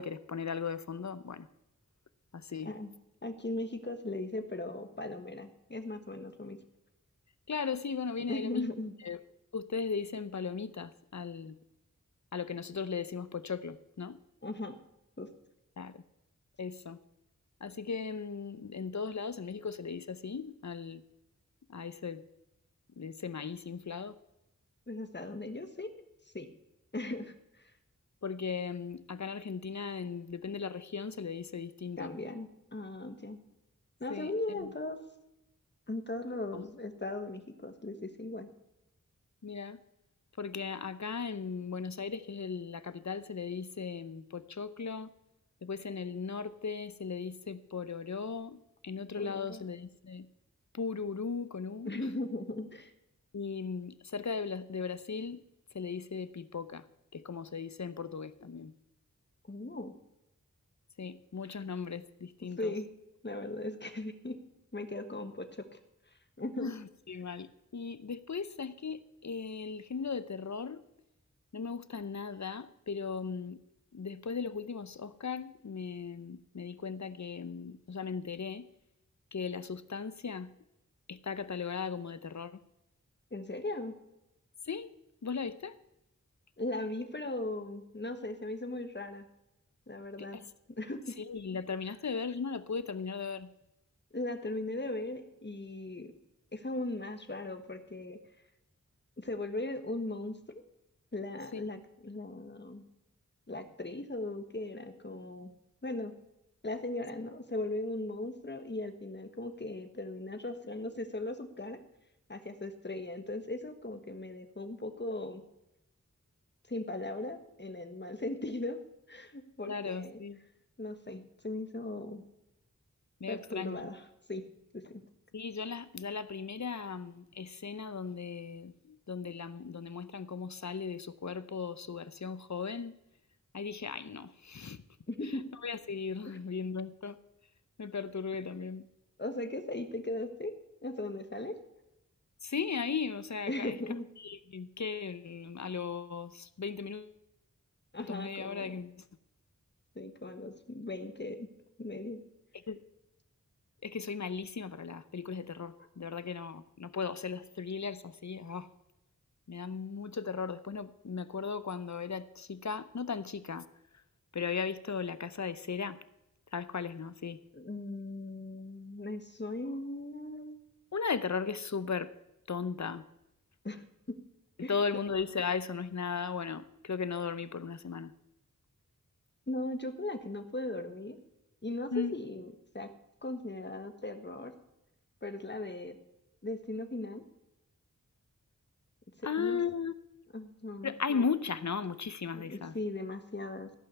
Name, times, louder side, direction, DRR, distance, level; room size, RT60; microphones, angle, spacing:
voice 1, 0.0-1.5 2.3-2.7 7.5-8.7 9.0-9.2 9.5-11.6 12.3-14.2 15.8-15.9 16.6-17.0 17.6-21.0 21.7-22.2 23.0-24.2 28.2-32.1 34.1-34.7 36.5-36.7 39.4-39.8 40.4-45.1 45.6-50.3 50.7-52.1 53.3-55.4 55.7-56.9 57.1-58.7 61.0-62.7 66.6-70.8 71.5-73.6 73.9-78.7 79.3-80.5 81.1-82.6 84.6-84.9 85.2-85.8 90.2-90.4 91.2-93.5 101.5-101.6 119.6-120.4 123.2-123.8 125.3-133.0 133.5-134.8 135.2-137.2 137.8-138.9 142.4-143.8 144.2-147.1 148.0-149.0 152.7-152.8 153.8-158.7 159.5-163.7 164.3-166.0 166.5-167.4 170.9-172.1 172.5-173.1 174.6-178.1 181.9-182.1 189.2-189.9 190.8-192.8, left 5 dB, 60° left, 14 dB, 0.7 m, -37 dB
voice 2, 3.2-6.6 8.3-8.9 14.4-14.8 15.2-15.3 24.9-26.1 26.3-26.5 26.9-27.7 32.0-33.4 34.0-35.0 35.9-38.5 49.2-49.6 51.9-52.9 59.5-59.9 62.6-62.9 63.2-64.4 64.7-65.8 66.4-66.7 83.3-83.9 86.6-89.2 89.9-90.4 90.7-91.2 94.1-96.1 96.5-98.2 99.2-100.6 101.1-102.8 103.5-105.5 105.8-106.1 106.6-111.8 112.3-115.4 116.7-118.8 119.1-120.2 120.8-122.2 123.3-124.4 124.7-125.0 135.1-135.4 136.3-136.4 139.2-140.6 140.8-141.6 143.5-144.1 147.9-148.7 149.9-151.5 151.8-152.2 167.5-170.6 173.6-174.2 174.6-174.7 179.5-181.2 181.6-182.9 183.2-184.5 185.2-186.0 186.4-187.2 189.2-189.6 190.3-190.9 192.3-193.7, left 2 dB, 35° left, 7 dB, 1.3 m, -38 dB
14.5 x 5.7 x 8.0 m, 0.89 s
wide cardioid pair, 60°, 33 cm